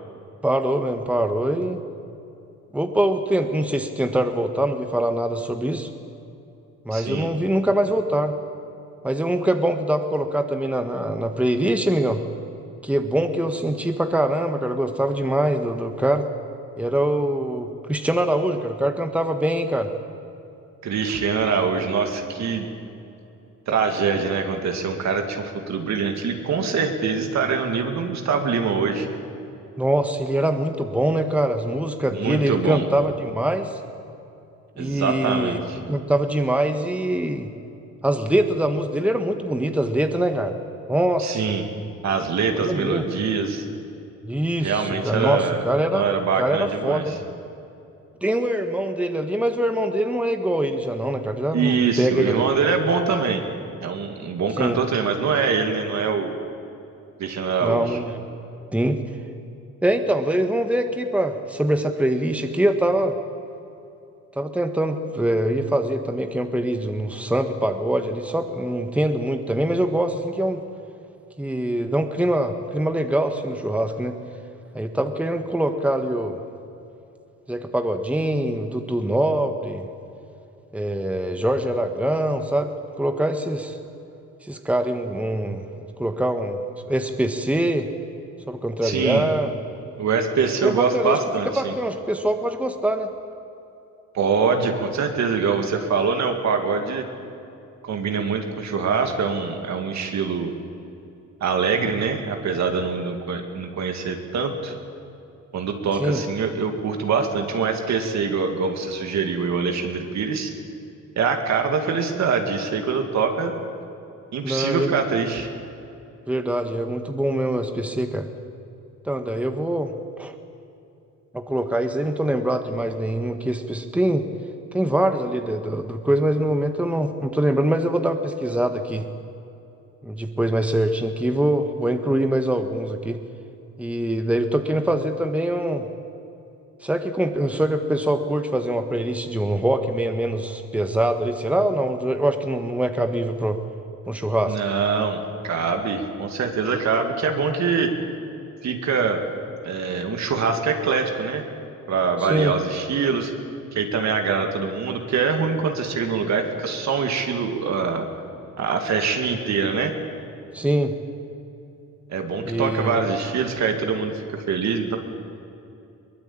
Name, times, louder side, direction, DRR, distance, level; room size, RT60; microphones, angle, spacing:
voice 1, 0.4-1.8 2.7-5.9 6.8-8.3 9.0-12.2 12.8-16.3 16.8-19.9 29.8-33.8 34.8-35.6 35.9-37.5 38.0-40.6 40.9-41.5 42.6-43.0 44.2-45.4 45.6-46.1 46.4-47.2 48.2-52.5 54.6-54.8 57.6-58.1 58.7-59.0 59.8-63.2 64.3-70.6 71.4-74.2 74.7-76.4 77.5-79.9 80.7-82.7 83.0-83.8 84.4-85.7 86.0-86.6 86.9-87.9 88.5-89.5 90.6-91.2 91.6-93.1 106.0-106.2 114.4-114.9 116.3-118.3 119.0-120.3 121.3-124.2 124.7-129.1 130.0-133.2 133.8-135.9 136.8-143.6 144.1-144.6 152.2-152.5 160.5-160.9 162.4-163.0, right 1 dB, 5° right, 6 dB, 1.6 m, -23 dB
voice 2, 6.9-7.3 20.8-22.7 23.7-29.1 32.1-32.9 34.8-35.8 41.2-41.6 42.0-43.6 44.6-45.6 45.9-47.2 51.5-53.4 53.8-56.3 57.2-58.0 88.8-89.3 90.0-91.7 94.1-97.0 97.8-100.5 101.4-104.7 105.5-110.5 111.2-113.6 114.3-115.5 144.5-147.9 148.6-149.2 149.6-151.5 151.9-153.3 153.7-158.1 158.6-159.9 162.1-165.0, right 5 dB, 65° right, 4 dB, 2.5 m, -24 dB
22.5 x 19.5 x 8.8 m, 2.7 s
cardioid pair, 90°, 30 cm